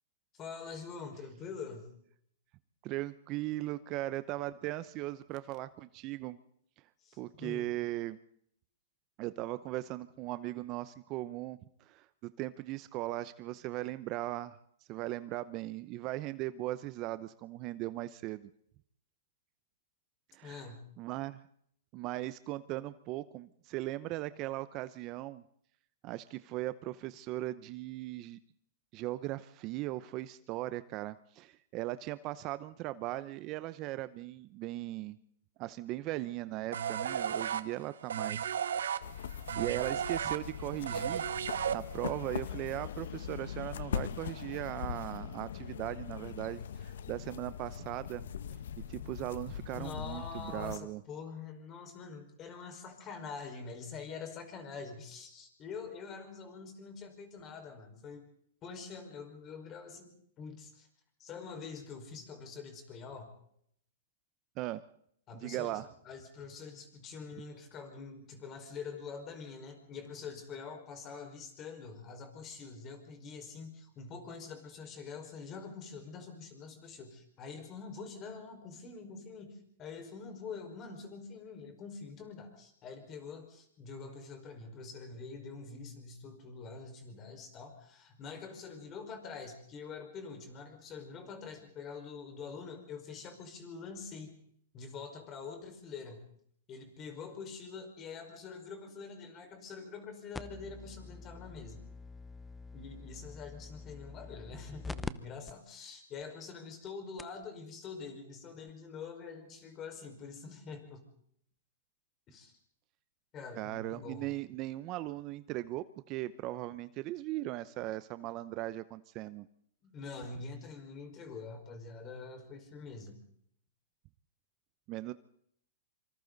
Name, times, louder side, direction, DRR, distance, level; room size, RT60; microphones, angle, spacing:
voice 1, 0.3-1.9 7.0-7.7 20.4-20.9 49.7-58.2 58.6-60.9 61.2-63.3 65.3-94.4 94.7-96.2 96.7-101.8 102.7-111.0 112.3-112.5 113.3-114.3 119.8-123.2, left 5 dB, 30° left, 5 dB, 5.1 m, -45 dB
voice 2, 2.8-6.4 7.2-8.2 9.2-14.6 14.9-18.5 20.3-20.6 21.0-21.4 21.9-25.4 26.0-28.4 28.9-35.2 35.6-38.9 39.6-41.2 41.7-48.2 48.9-51.0 64.6-64.8 65.3-65.9 113.5-119.5 124.9-125.1, right 16 dB, 35° right, 14 dB, 0.7 m, -38 dB
sound 1, 36.7-42.2, right 8 dB, 85° right, 1.0 m, -34 dB
sound 2, 39.0-50.8, left 8 dB, 75° left, 1.1 m, -41 dB
sound 3, 100.3-105.1 105.5-105.6 106.2-106.3 106.9-107.0 107.2-107.4 108.7-108.8, left 3 dB, 10° left, 0.8 m, -45 dB
26.0 x 25.0 x 4.1 m, 0.68 s
hypercardioid pair, 140°, 0 cm